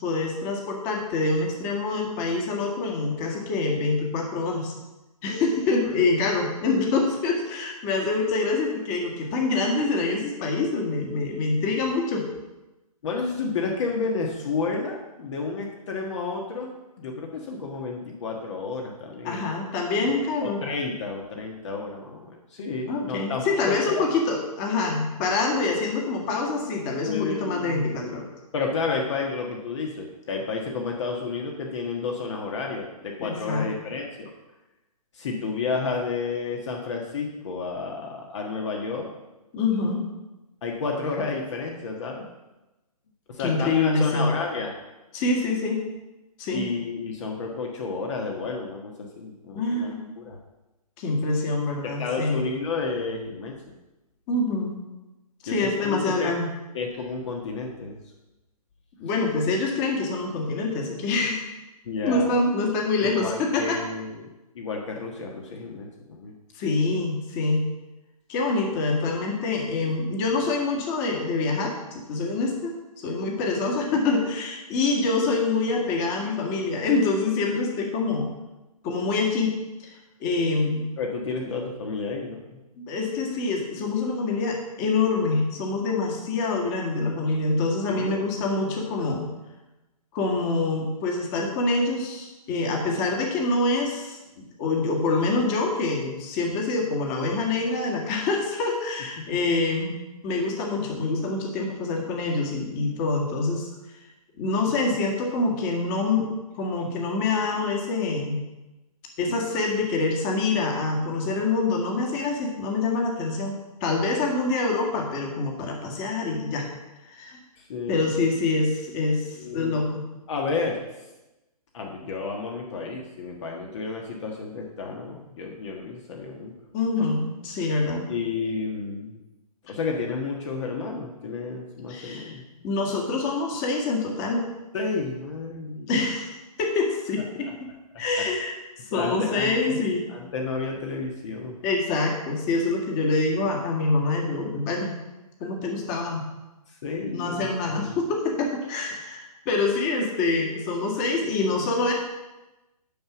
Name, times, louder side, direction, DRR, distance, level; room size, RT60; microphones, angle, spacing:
voice 1, 0.0-4.7 5.2-12.2 19.2-20.6 22.9-28.2 33.2-33.7 39.5-40.0 43.4-44.3 45.1-45.8 46.4-46.7 49.5-50.1 51.0-52.4 54.3-54.7 55.4-56.5 59.0-61.4 62.0-63.8 66.5-67.7 68.3-78.3 78.8-79.5 79.8-80.9 81.4-81.5 82.8-89.3 90.1-94.2 94.6-100.0 100.2-103.7 104.4-108.4 109.2-116.6 117.1-117.4 117.9-120.0 126.7-128.1 131.9-132.3 132.6-134.5 135.9-136.3 136.6-137.5 138.0-138.5 138.9-140.0 141.6-145.0 145.4-146.3 147.1-151.9, left 3 dB, 25° left, 1 dB, 1.8 m, -25 dB
voice 2, 13.0-16.7 17.0-19.5 20.1-24.2 27.1-28.3 28.5-34.3 35.1-39.1 40.6-42.3 43.3-44.7 46.5-50.4 51.8-53.7 55.5-56.3 56.7-58.0 61.8-62.3 63.0-64.3 64.5-66.3 81.0-82.6 87.9-88.2 117.6-118.1 119.4-119.8 120.3-120.8 121.7-126.5 128.1-129.2 129.7-132.4 134.7-135.9 137.4-137.5 137.9-138.3 138.9-139.8 140.1-141.6 146.8-148.0, left 4 dB, 50° left, 0 dB, 1.5 m, -31 dB
9.3 x 5.7 x 6.0 m, 1.0 s
hypercardioid pair, 140°, 19 cm